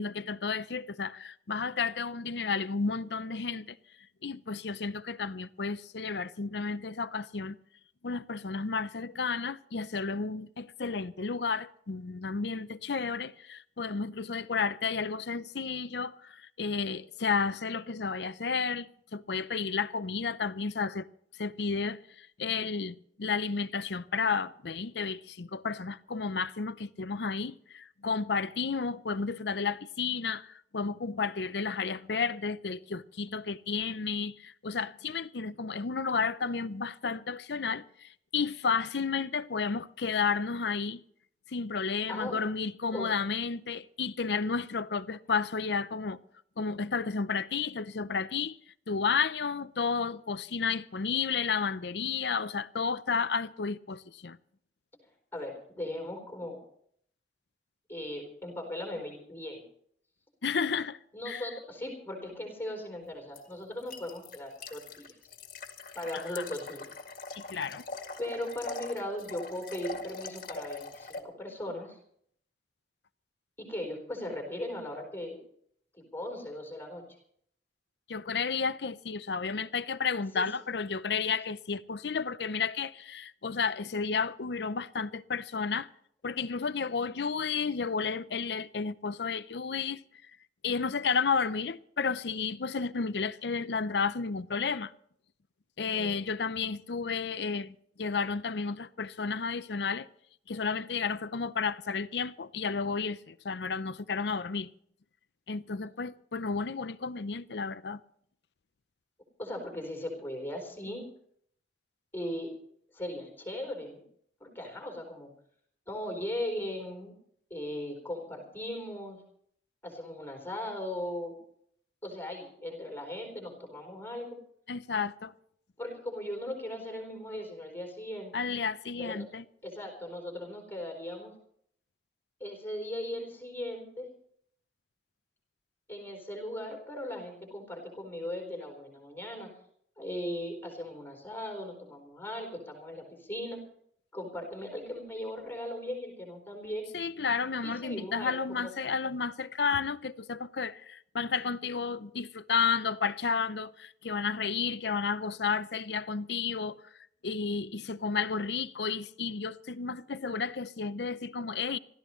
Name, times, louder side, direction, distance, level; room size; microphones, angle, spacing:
voice 1, 0.0-3.8 4.2-7.6 8.0-21.1 21.4-41.0 41.5-46.2 46.6-48.6 48.9-54.4 60.4-61.0 61.3-61.5 66.1-66.4 67.4-67.8 78.1-85.9 86.2-90.0 90.6-94.9 95.8-100.1 100.5-104.7 105.5-108.0 124.7-125.3 128.3-129.4 146.9-156.8 157.2-161.8, left 5 dB, 70° left, 0.6 m, -32 dB
voice 2, 55.3-56.6 57.9-59.6 61.1-65.2 65.9-66.9 68.2-72.0 73.6-75.4 76.1-77.0 80.3-80.5 95.9-96.3 109.4-111.0 112.1-112.5 112.9-114.0 114.4-115.3 115.9-117.1 117.5-119.2 119.8-121.4 122.0-124.4 125.8-128.3 129.0-129.3 129.6-131.3 132.4-134.1 135.9-139.5 140.0-143.6 144.1-146.9 147.6-148.7, left 1 dB, 15° left, 4.1 m, -38 dB
sound 1, 63.4-71.2, left 3 dB, 50° left, 2.0 m, -42 dB
26.5 x 13.5 x 3.2 m
head